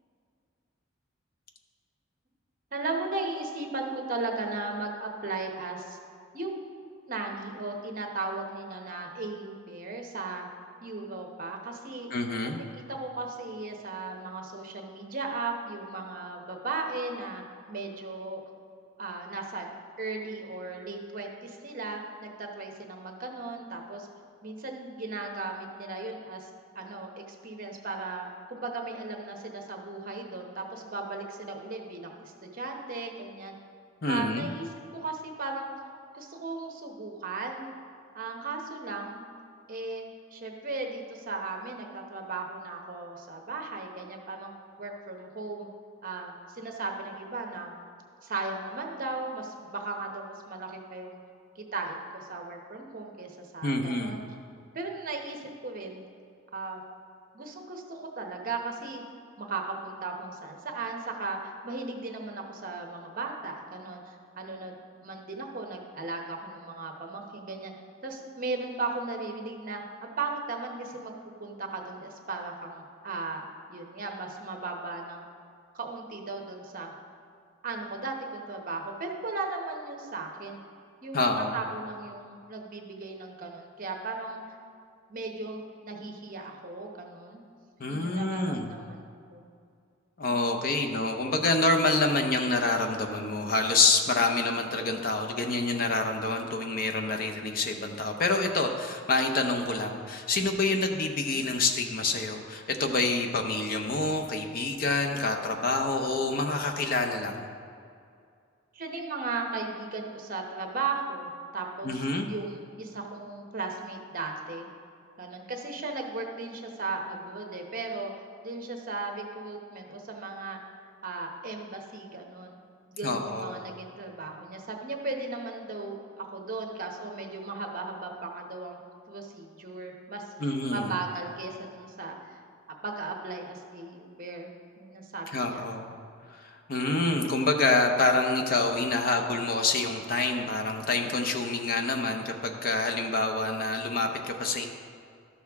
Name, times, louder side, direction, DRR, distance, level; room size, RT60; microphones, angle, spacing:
voice 1, 2.7-6.0 6.3-6.6 7.1-10.5 10.8-12.1 12.7-18.4 19.0-19.7 20.0-24.1 24.4-26.5 26.7-33.5 34.1-35.7 36.1-37.7 38.1-39.2 39.7-44.5 44.8-45.7 46.0-47.7 48.2-51.2 51.5-54.2 54.7-56.0 56.5-56.8 57.3-59.0 59.4-67.7 68.0-71.1 71.4-73.4 73.7-75.2 75.7-76.9 77.6-80.6 81.0-84.4 85.1-87.4 87.9-89.5 108.7-111.3 111.5-114.7 115.2-118.1 118.4-120.6 121.0-122.6 122.9-128.8 129.1-132.4 132.8-134.5 134.8-135.7, right 3 dB, 45° right, 2 dB, 0.9 m, -36 dB
voice 2, 12.1-12.6 34.0-34.5 53.6-54.3 81.1-81.6 87.8-88.8 90.2-107.5 111.8-112.3 123.0-123.6 130.4-130.9 135.3-135.9 136.3-144.7, left 3 dB, 50° left, 4 dB, 0.7 m, -27 dB
12.5 x 6.5 x 3.5 m, 2.4 s
head